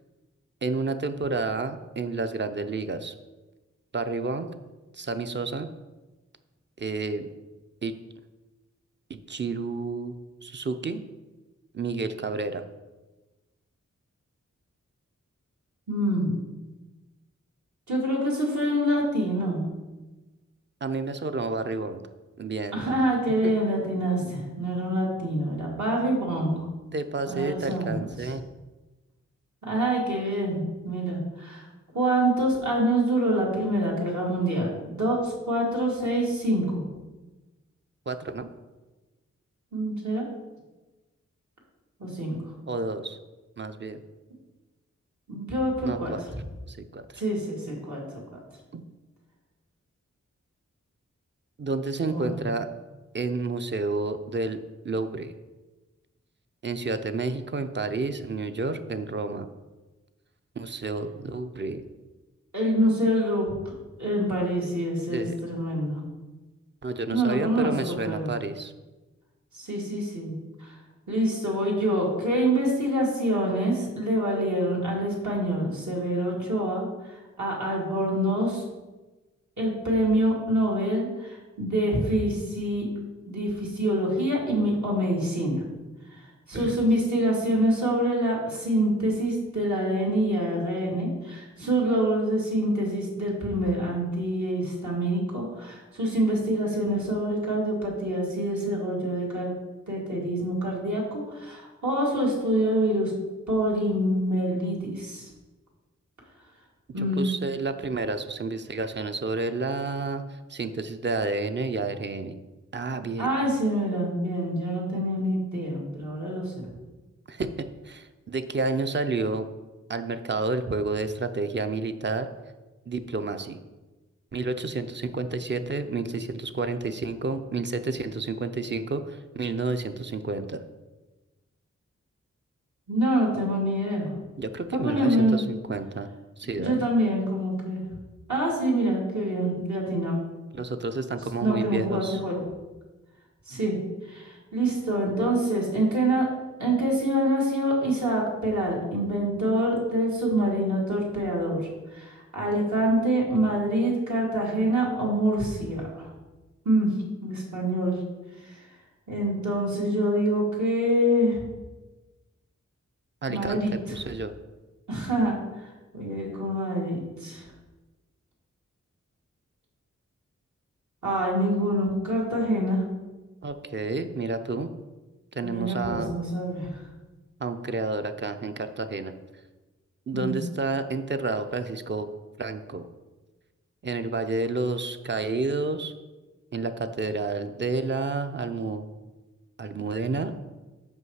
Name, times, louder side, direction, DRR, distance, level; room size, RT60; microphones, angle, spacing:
voice 1, 0.6-3.1 3.9-4.5 4.9-5.7 6.8-7.3 7.8-7.9 9.1-10.1 10.4-11.0 11.7-12.6 20.8-22.0 22.4-23.0 23.4-23.5 26.9-28.4 38.1-38.5 42.7-43.2 43.6-44.0 45.8-46.2 46.7-47.0 48.7-48.8 51.6-52.7 53.1-54.6 54.8-55.3 56.6-59.5 60.6-61.8 65.1-65.4 66.8-68.7 86.5-86.8 107.2-112.3 112.7-113.3 117.3-119.5 119.9-122.3 122.9-123.6 124.3-130.6 134.4-136.1 136.4-136.9 140.5-142.2 163.2-163.6 163.9-164.3 173.4-174.7 175.3-176.1 177.4-179.1 180.1-182.1 182.4-182.9 183.8-185.9 186.5-188.9 189.6-190.4, right 3 dB, 40° right, 9 dB, 0.5 m, -30 dB
voice 2, 15.9-16.3 17.9-19.7 22.7-26.6 27.3-28.0 29.6-31.7 31.9-36.8 39.7-40.3 42.0-42.4 45.3-46.1 47.2-48.0 52.0-52.4 62.5-63.7 64.0-66.0 67.1-67.7 68.1-68.3 69.5-70.7 71.1-78.6 79.6-82.9 83.3-85.6 86.1-99.5 99.9-103.1 103.5-105.3 106.9-107.3 113.2-116.7 132.9-134.1 134.7-135.4 136.6-137.9 138.3-140.2 141.4-142.4 143.5-146.2 146.6-151.6 151.9-156.1 156.7-156.9 157.2-158.0 158.4-158.5 159.1-161.4 163.3-163.7 164.9-165.7 165.9-167.4 171.0-172.8 175.4-176.7 180.1-180.4, right 1 dB, 70° right, -3 dB, 2.0 m, -26 dB
5.7 x 5.4 x 4.8 m, 1.1 s
wide cardioid pair, 80°, 30 cm